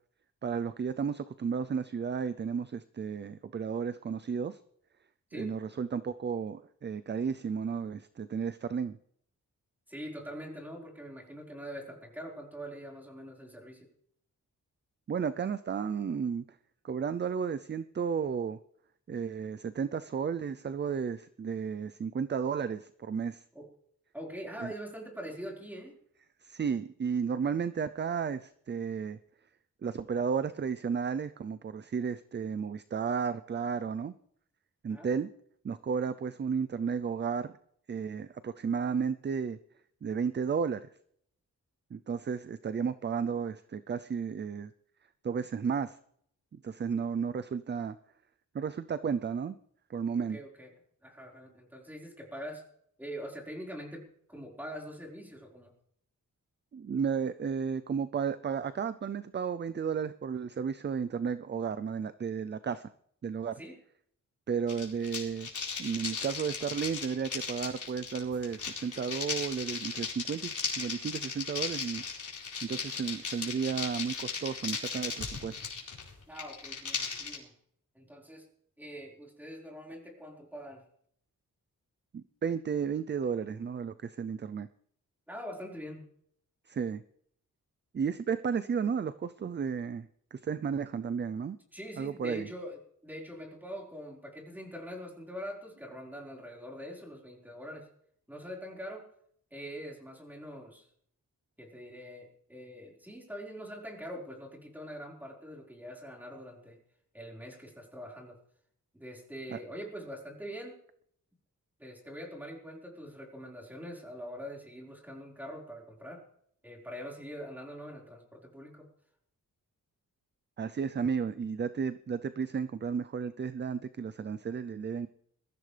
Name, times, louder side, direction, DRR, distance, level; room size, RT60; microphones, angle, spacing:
voice 1, 0.4-4.6 5.3-9.0 15.1-16.4 16.8-18.6 19.1-23.4 24.6-24.7 26.4-29.2 29.8-34.1 34.8-35.3 35.6-37.5 37.9-39.6 40.0-40.9 41.9-44.7 45.2-46.0 46.5-48.0 48.5-49.6 49.9-50.4 56.7-62.9 63.2-63.6 64.5-65.5 65.8-72.0 72.6-75.6 82.1-84.7 86.7-87.0 87.9-91.6 92.0-92.5 109.5-109.6 120.6-125.1, right 6 dB, 35° right, 13 dB, 0.5 m, -33 dB
voice 2, 9.9-13.9 23.5-23.7 24.1-26.0 34.9-35.1 50.2-50.7 51.0-52.6 53.0-54.0 54.3-55.7 63.6-63.8 76.3-77.5 77.9-78.5 78.8-80.8 85.3-86.1 91.7-97.9 98.3-99.0 99.5-100.9 101.6-106.8 107.1-108.3 108.9-110.8 111.8-116.2 116.6-118.9, equal, 5° right, -2 dB, 4.6 m, -43 dB
sound 1, 64.7-77.4, left 5 dB, 65° left, 4.4 m, -37 dB
21.5 x 14.5 x 3.4 m, 0.67 s
wide cardioid pair, 145°, 33 cm